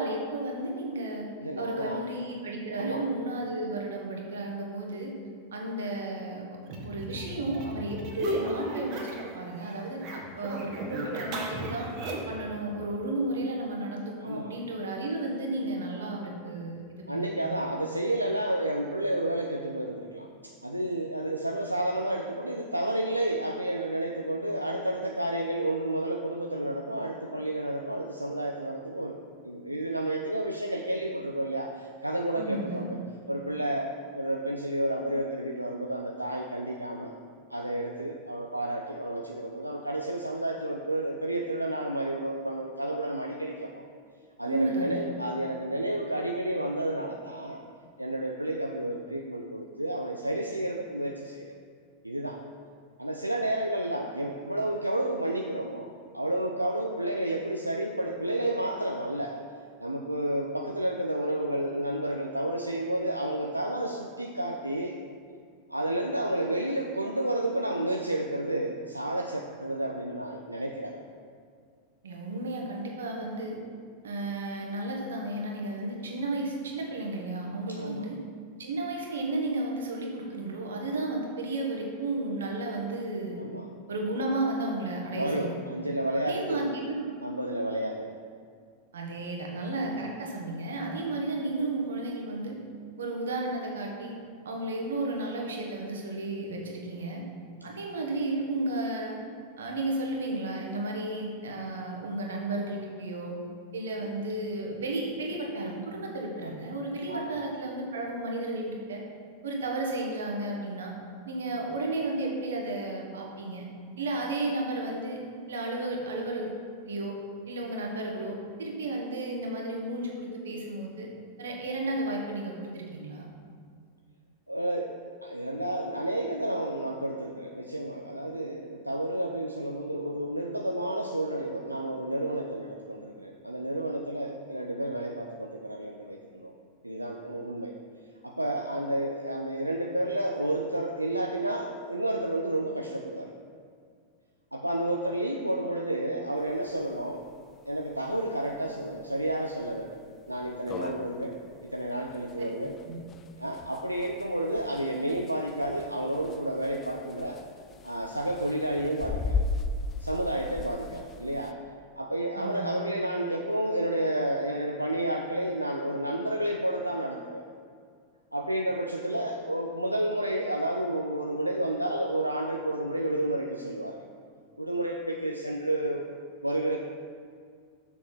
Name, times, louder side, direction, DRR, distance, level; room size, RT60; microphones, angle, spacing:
voice 1, 0.0-1.3 1.6-5.1 5.5-6.6 6.8-10.0 10.4-11.9 12.3-17.7 32.3-32.9 44.4-45.0 72.0-73.6 74.0-78.2 78.6-83.4 83.9-85.5 86.3-87.1 88.9-92.6 93.0-94.1 94.4-97.2 97.6-99.2 99.6-103.3 103.7-109.0 109.4-110.9 111.2-113.7 114.0-115.2 115.5-116.5 116.8-117.2 117.5-121.1 121.4-123.3 152.8-153.0 162.3-162.8, right 2 dB, 65° right, 0 dB, 1.5 m, -33 dB
voice 2, 1.4-2.0 2.7-3.0 14.2-14.5 17.1-33.0 33.3-37.1 37.5-43.8 44.4-47.6 48.0-51.5 52.0-52.4 53.0-55.9 56.1-59.4 59.8-65.0 65.7-71.0 77.7-78.1 83.4-83.7 85.1-86.7 87.2-88.1 89.8-89.9 104.0-104.1 106.4-106.5 107.1-107.4 124.5-124.9 125.2-136.5 136.8-137.8 138.2-143.3 144.5-147.3 147.7-150.0 150.3-152.8 153.4-157.4 157.8-159.4 160.0-161.6 162.0-167.4 168.3-174.0 174.6-176.1 176.4-176.8, right 1 dB, 85° right, 2 dB, 0.4 m, -31 dB
sound 1, 6.7-9.4 9.6-12.4, right 2 dB, 40° right, 1.4 m, -35 dB
sound 2, 146.5-146.6 146.8-146.9 147.3-147.4 147.9-148.2 148.7-148.8 149.3-149.4 149.7-149.8 150.2-150.3 150.5-161.5, left 4 dB, 25° left, 0.5 m, -36 dB
6.7 x 6.4 x 5.7 m, 2.1 s
figure-of-eight pair, 90°, 0 cm